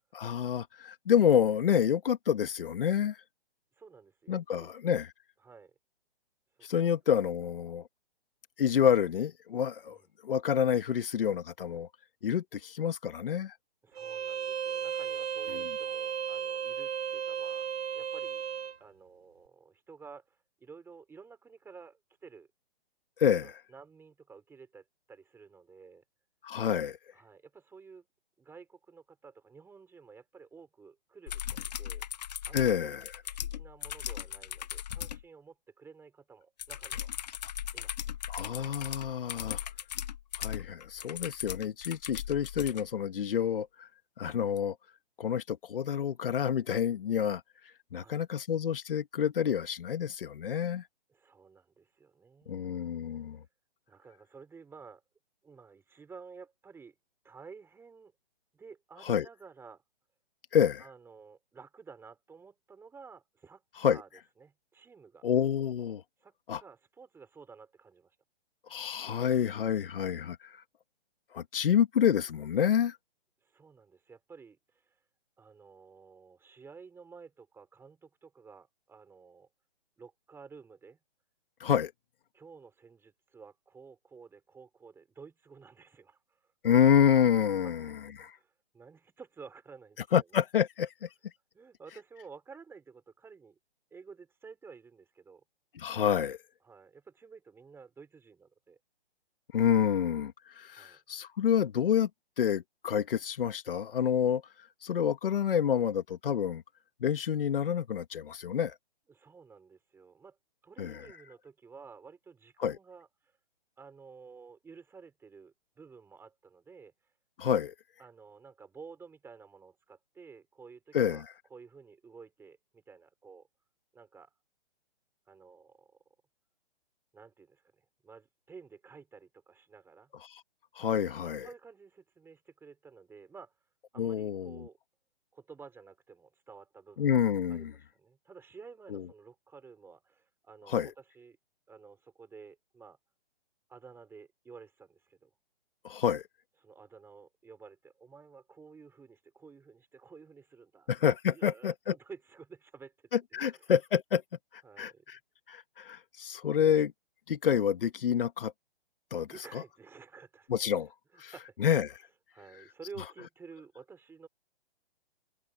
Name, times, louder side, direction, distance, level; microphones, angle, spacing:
voice 1, 0.1-3.2 4.3-5.1 6.6-7.8 8.6-10.0 10.2-11.9 12.2-13.5 15.5-15.7 23.2-23.5 26.4-27.0 32.5-33.0 38.3-39.6 40.4-43.9 44.2-44.8 45.2-47.4 47.9-50.8 52.5-53.4 59.0-59.3 60.5-60.8 63.8-64.0 65.2-66.0 66.5-66.6 68.7-70.6 71.3-73.0 81.6-81.9 86.6-88.3 90.1-91.1 95.8-96.4 99.5-102.1 102.4-104.4 104.8-106.6 107.0-108.7 110.8-111.1 112.6-112.8 117.4-117.7 120.9-121.2 130.8-131.5 134.0-134.7 137.0-137.7 138.9-139.1 140.7-140.9 145.8-146.2 150.9-151.9 153.1-154.2 154.5-155.2 155.5-156.9 157.3-158.5 159.1-159.3 159.5-159.6 160.5-160.9 161.2-161.3 161.6-161.9, left 8 dB, 60° left, 2.5 m, -28 dB
voice 2, 3.7-4.7 5.4-5.8 6.8-6.9 9.8-9.9 13.8-17.7 17.9-18.4 18.8-22.5 23.4-26.0 27.1-28.0 28.4-32.0 32.4-32.9 33.2-37.1 37.7-38.2 39.5-39.7 47.9-48.3 51.1-52.7 53.9-55.0 55.4-56.9 57.2-58.1 58.5-59.8 60.8-63.6 63.9-64.1 64.4-65.2 66.2-68.2 73.4-75.0 75.4-79.5 80.0-81.0 82.3-86.4 87.6-87.9 88.3-90.0 91.5-93.6 93.9-95.4 96.6-98.8 100.7-101.0 109.1-110.4 110.6-113.4 113.8-116.9 118.0-121.2 121.5-123.5 123.9-124.3 125.3-126.0 127.1-130.1 131.4-133.5 133.9-134.8 135.3-137.1 137.5-141.4 141.7-143.0 143.7-145.3 146.6-150.9 151.3-152.9 153.3-153.6 154.6-155.0 159.3-160.5 161.1-161.5 162.3-164.3, right 5 dB, 5° right, 4.9 m, -52 dB
Bowed string instrument, 13.9-18.8, right 8 dB, 75° right, 1.7 m, -35 dB
sound 1, 31.3-35.2 36.6-42.8 44.6-44.7, left 10 dB, 40° left, 0.6 m, -38 dB
hypercardioid pair, 155°, 32 cm